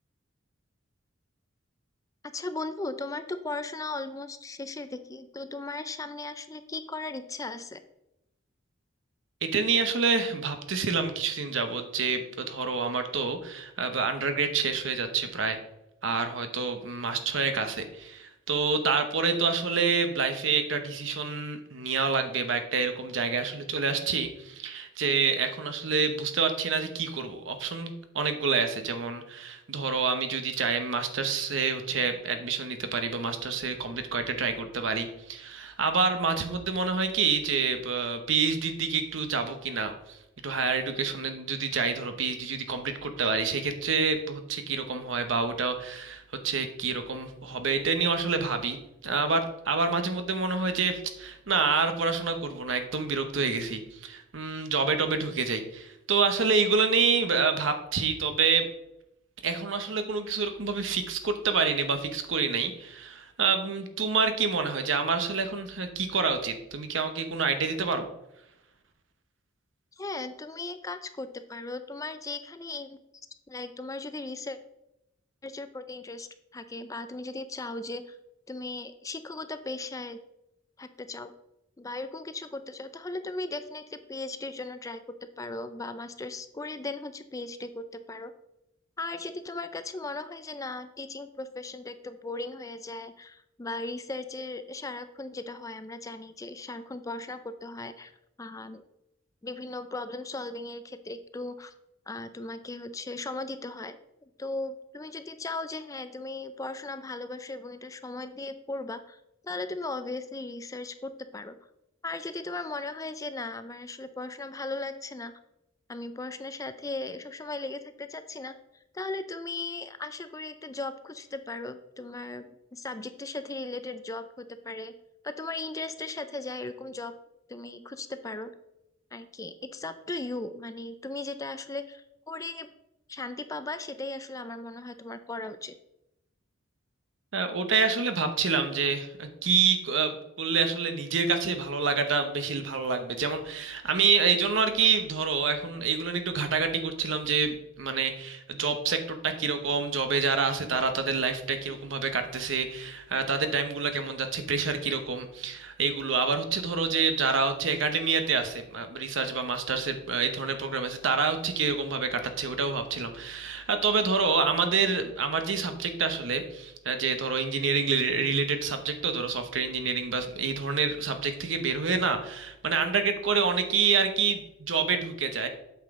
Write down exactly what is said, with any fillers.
আচ্ছা বন্ধু, তোমার তো পড়াশোনা অলমোস্ট শেষের দিকে, তো তোমার সামনে আসলে কি করার ইচ্ছা আছে? এটা নিয়ে আসলে ভাবতেছিলাম কিছুদিন যাবত যে ধরো আমার তো আন্ডারগ্রেড শেষ হয়ে যাচ্ছে প্রায়, আর হয়তো মাস ছয়েক আছে। তো তারপরে তো আসলে লাইফে একটা ডিসিশন নেওয়া লাগবে, বা একটা এরকম জায়গায় আসলে চলে আসছি যে এখন আসলে বুঝতে পারছি না যে কি করব। অপশন অনেকগুলো আছে, যেমন ধরো আমি যদি চাই আমি মাস্টার্সে হচ্ছে অ্যাডমিশন নিতে পারি, বা মাস্টার্সে কমপ্লিট কয়টা ট্রাই করতে পারি। আবার মাঝে মধ্যে মনে হয় কি যে পিএইচডির দিকে একটু যাবো কিনা, একটু হায়ার এডুকেশনে যদি যাই, ধরো পিএইচডি যদি কমপ্লিট করতে পারি সেক্ষেত্রে হচ্ছে কিরকম হয়, বা ওটা হচ্ছে কিরকম হবে, এটা নিয়ে আসলে ভাবি। আবার আবার মাঝে মধ্যে মনে হয় যে না, আর পড়াশোনা করব না, একদম বিরক্ত হয়ে গেছি, জবে টবে ঢুকে যাই। তো আসলে এগুলো নিয়েই আহ, ভাবছি। তবে এখন আসলে কোনো কিছু এরকম ভাবে ফিক্স করতে পারিনি বা ফিক্স করি নাই। আম, তোমার কি মনে হয় যে আমার আসলে এখন কি করা উচিত? তুমি কি আমাকে কোনো আইডিয়া দিতে পারো? হ্যাঁ, তুমি এক কাজ করতে পারো। তোমার যেখানে ইন্টারেস্ট, লাইক তোমার যদি রিসার্চের প্রতি ইন্টারেস্ট থাকে, বা তুমি যদি চাও যে তুমি শিক্ষকতা পেশায় থাকতে চাও বা এরকম কিছু করতে চাও, তাহলে তুমি ডেফিনেটলি পিএইচডির জন্য ট্রাই করতে পারো, বা মাস্টার্স করে দেন হচ্ছে পিএইচডি করতে পারো। আর যদি তোমার কাছে মনে হয় যে না, টিচিং প্রফেশনটা একটু বোরিং হয়ে যায়, বা রিসার্চের সারাক্ষণ যেটা হয় আমরা জানি যে সারাক্ষণ পড়াশোনা করতে হয়, আহ বিভিন্ন প্রবলেম সলভিং এর ক্ষেত্রে একটু আহ তোমাকে হচ্ছে সময় দিতে হয়। তো তুমি যদি চাও যে হ্যাঁ তুমি পড়াশোনা ভালোবাসো এবং এটা সময় দিয়ে করবা, তাহলে তুমি অবভিয়াসলি রিসার্চ করতে পারো। আর যদি তোমার মনে হয় যে না, আমার আসলে পড়াশোনা ভালো লাগছে না, আমি পড়াশোনার সাথে সবসময় লেগে থাকতে চাচ্ছি না, তাহলে তুমি আশা করি একটা জব খুঁজতে পারো। তোমার সাবজেক্টের সাথে রিলেটেড জব হতে পারে, বা তোমার ইন্টারেস্টের সাথে যায় এরকম জব তুমি খুঁজতে পারো আর কি। ইটস আপ টু ইউ, মানে তুমি যেটা আসলে করে শান্তি পাবা সেটাই আসলে আমার মনে হয় তোমার করা উচিত। আহ, ওটাই আসলে ভাবছিলাম যে কি আহ, করলে আসলে নিজের কাছে ভালো লাগাটা বেশি ভালো লাগবে। যেমন আমি এই জন্য আর কি, ধরো এখন এইগুলো নিয়ে একটু ঘাটাঘাটি করছিলাম যে মানে জব সেক্টরটা কিরকম, জবে যারা আছে তারা তাদের লাইফটা কিরকম ভাবে কাটতেছে, আহ, তাদের টাইমগুলো কেমন যাচ্ছে, প্রেশার কিরকম। এইগুলো আবার হচ্ছে ধরো যে যারা হচ্ছে একাডেমিয়াতে আছে, রিসার্চ বা মাস্টার্সের এই ধরনের প্রোগ্রাম আছে, তারা হচ্ছে কিরকম ভাবে কাটাচ্ছে ওটাও ভাবছিলাম। আহ, তবে ধরো আমাদের আমার যে সাবজেক্টটা আসলে, আহ, যে ধরো ইঞ্জিনিয়ারিং রিলেটেড সাবজেক্ট, তো ধরো সফটওয়্যার ইঞ্জিনিয়ারিং বা এই ধরনের সাবজেক্ট থেকে বের হয়ে না, মানে আন্ডারগ্রেড করে অনেকেই আর কি জবে ঢুকে যায়।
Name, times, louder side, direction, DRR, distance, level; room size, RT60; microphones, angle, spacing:
voice 1, 2.2-7.8 69.9-73.0 73.5-74.6 75.4-76.3 76.5-78.2 78.5-80.2 80.8-81.3 81.8-85.0 85.4-88.3 89.0-98.1 98.4-98.8 99.4-101.7 102.1-109.2 109.4-111.5 112.0-115.3 115.9-118.5 118.9-124.9 125.2-127.2 127.5-128.5 129.1-132.7 133.1-135.7, left 2 dB, 15° left, 11 dB, 0.4 m, -37 dB
voice 2, 9.4-15.6 16.0-40.2 40.4-48.8 49.0-58.7 59.4-68.1 137.3-174.4 174.7-175.5, right 5 dB, 80° right, 8 dB, 0.9 m, -27 dB
8.3 x 5.9 x 3.7 m, 0.85 s
head